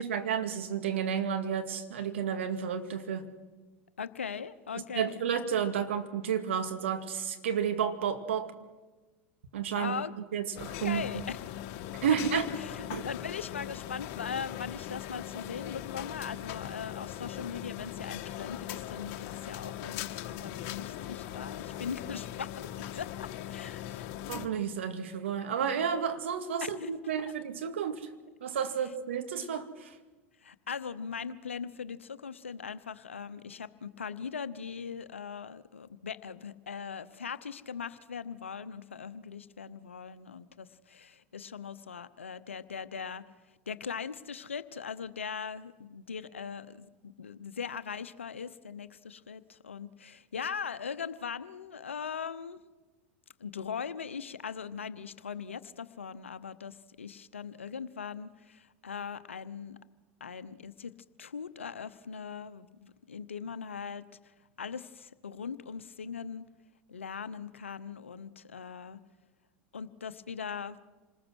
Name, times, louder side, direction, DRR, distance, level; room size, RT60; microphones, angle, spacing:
voice 1, 0.0-3.3 5.0-8.5 9.5-10.0 10.3-11.0 12.0-12.5 12.9-13.1 24.3-28.1 28.4-29.9, right 8 dB, 80° right, 7 dB, 2.1 m, -31 dB
voice 2, 4.0-5.2 9.8-10.1 10.8-11.2 12.6-24.0 26.6-26.9 30.4-43.2 43.7-52.6 53.4-59.8 60.2-60.9 61.2-66.5 66.9-69.0 69.7-70.8, left 6 dB, 90° left, 14 dB, 0.9 m, -40 dB
sound 1, 10.6-24.5, left 12 dB, 55° left, 1.5 m, -40 dB
27.5 x 20.0 x 6.3 m, 1.2 s
hypercardioid pair, 90°, 7 cm